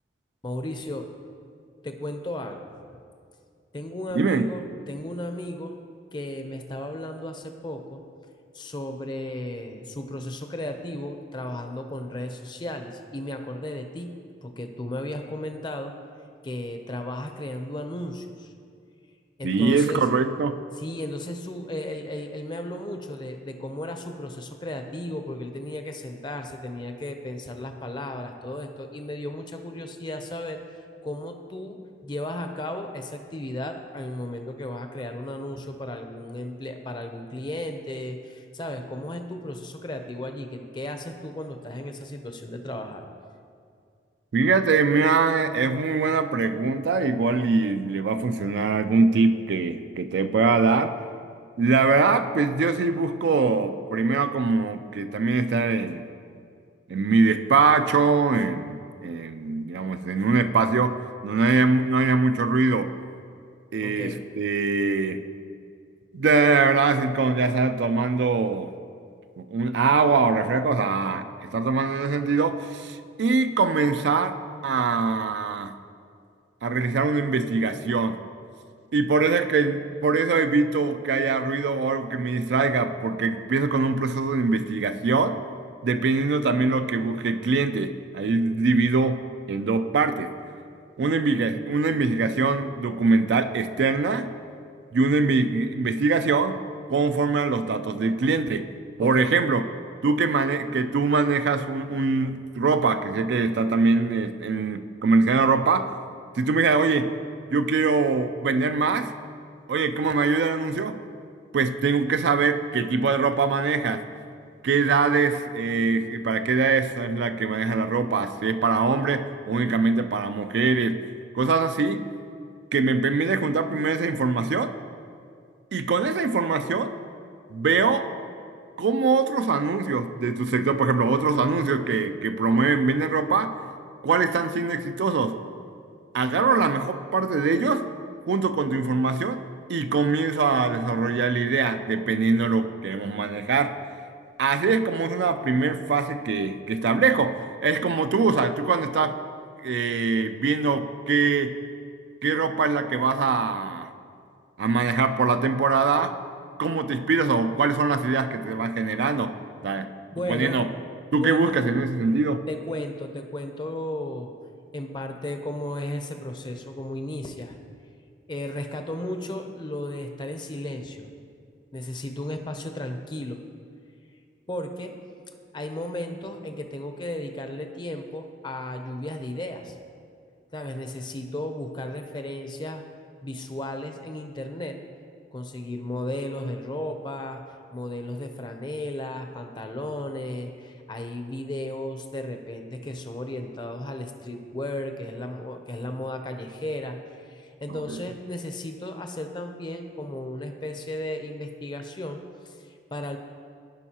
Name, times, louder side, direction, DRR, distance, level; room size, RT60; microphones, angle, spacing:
voice 1, 0.4-1.1 1.8-2.9 3.7-5.8 6.1-8.0 8.5-14.1 14.4-15.9 16.4-18.5 19.4-20.0 20.8-30.6 31.0-31.8 32.0-43.0 63.8-64.2 99.0-99.3 159.8-160.6 161.1-161.6 162.5-164.3 164.7-167.6 168.3-171.1 171.7-173.4 174.5-174.9 175.5-179.8 180.5-182.8 183.2-184.8 185.3-187.4 187.7-203.2, left 1 dB, 25° left, 6 dB, 0.5 m, -34 dB
voice 2, 4.1-4.5 19.4-20.5 44.3-50.9 51.6-56.0 56.9-61.0 61.2-62.9 63.7-65.2 66.1-68.7 69.4-71.2 71.5-74.3 74.6-75.7 76.6-78.2 78.9-85.4 85.8-89.2 89.5-90.3 91.0-94.3 94.9-96.6 96.9-98.7 99.0-99.6 100.0-105.9 106.4-107.1 107.5-109.1 109.7-111.0 111.5-114.0 114.6-121.0 121.3-122.0 122.7-124.7 125.7-126.9 127.5-128.1 128.8-133.5 134.0-135.4 136.1-137.9 138.3-139.4 139.7-143.7 144.4-149.2 149.6-151.6 152.2-153.9 154.6-156.1 156.6-159.3 159.6-159.9 160.3-160.7 161.1-162.5 197.7-198.0, right 4 dB, 75° right, 10 dB, 0.4 m, -23 dB
15.5 x 5.4 x 2.9 m, 2.2 s
head